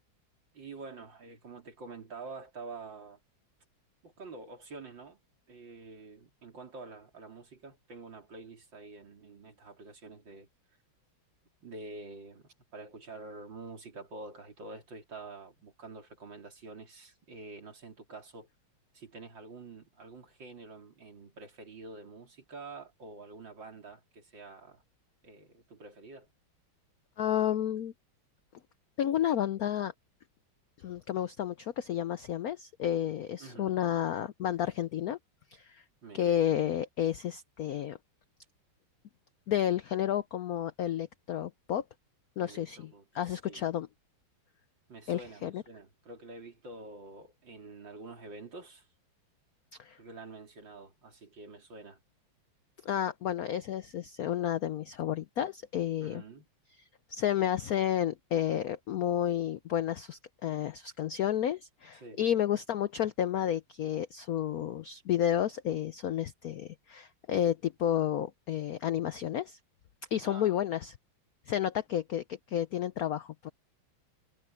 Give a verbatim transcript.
Y bueno, eh, como te comentaba, estaba buscando opciones, ¿no? Eh, en cuanto a la, a la música, tengo una playlist ahí en, en estas aplicaciones de, de para escuchar música, podcast y todo esto, y estaba buscando recomendaciones. Eh, no sé, en tu caso, si tenés algún, algún género en, en preferido de música o alguna banda que sea eh, tu preferida. Am, Tengo una banda mm, que me gusta mucho que se llama Siames. Eh, es Ujú. una banda argentina Mira. que es este del género como electropop. No sé si Electropop, has sí. escuchado Me el suena, me género. suena. Creo que la he visto en algunos eventos, creo que la han mencionado, así que me suena. Ah, bueno, esa es, este, una de mis favoritas. Eh, Ujú. Se me hacen eh, muy buenas sus, eh, sus canciones Sí, y me gusta mucho el tema de que sus videos eh, son este eh, tipo eh, animaciones y son muy ah, buenas. Se nota que, que, que- que tienen trabajo, pues.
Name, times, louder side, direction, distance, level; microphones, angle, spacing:
voice 1, 0.5-3.2 4.0-5.2 5.5-10.5 11.6-18.5 18.9-24.8 25.2-26.3 33.4-33.8 36.0-36.3 42.4-43.6 44.9-48.9 50.0-52.0 56.0-56.5 62.0-62.2 70.2-70.5, right 3 dB, 60° right, 4.3 m, -47 dB
voice 2, 27.2-27.9 29.0-29.9 30.8-35.2 35.5-35.8 36.1-38.0 39.5-41.8 42.4-43.9 45.1-45.6 49.8-50.0 52.8-56.2 57.1-69.6 70.1-70.9 71.5-73.5, left 10 dB, 75° left, 0.8 m, -31 dB
omnidirectional pair, 2.3 m